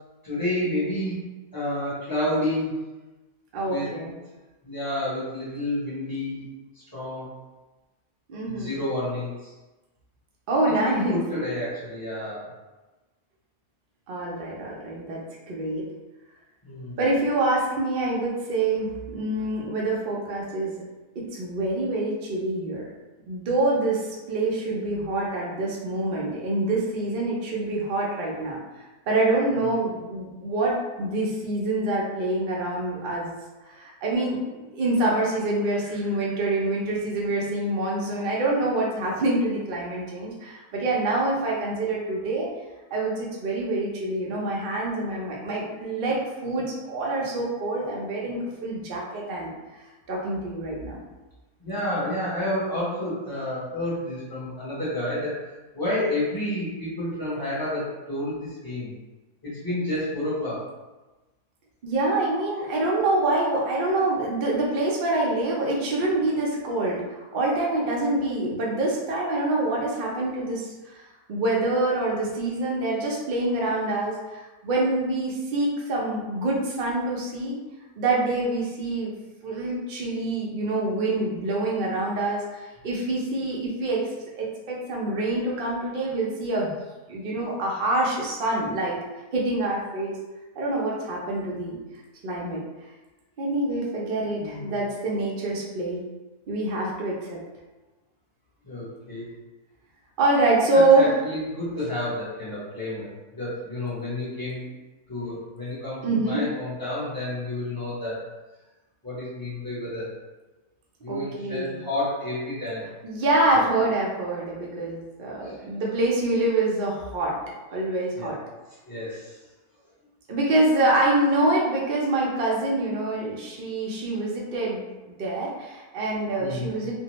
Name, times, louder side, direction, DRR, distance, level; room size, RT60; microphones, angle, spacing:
voice 1, 0.2-1.3 1.5-2.9 3.7-3.9 4.6-6.4 6.7-7.3 8.5-9.5 10.8-12.5 16.6-17.0 29.5-29.6 51.6-55.3 55.7-58.9 59.4-60.6 94.4-94.7 98.6-99.3 100.7-104.6 105.1-108.2 109.0-110.1 111.0-112.9 113.5-113.7 115.4-115.6 118.1-118.3 118.9-119.4 126.4-126.8, left 1 dB, 20° left, -9 dB, 0.5 m, -30 dB
voice 2, 3.5-4.1 8.3-8.8 10.5-11.2 14.1-15.8 17.0-20.8 21.2-22.9 23.3-28.6 29.1-33.3 33.7-42.5 42.9-49.5 50.1-51.0 61.8-70.6 70.9-71.0 71.3-77.6 78.0-79.1 79.4-84.1 84.4-86.7 87.1-89.0 89.3-90.2 90.6-91.8 92.2-92.6 93.4-96.0 96.5-97.4 100.2-101.1 106.0-106.5 111.1-111.7 113.0-117.4 117.7-118.4 120.3-126.9, right 2 dB, 70° right, -3 dB, 0.4 m, -26 dB
2.6 x 2.1 x 2.9 m, 1.1 s
omnidirectional pair, 1.7 m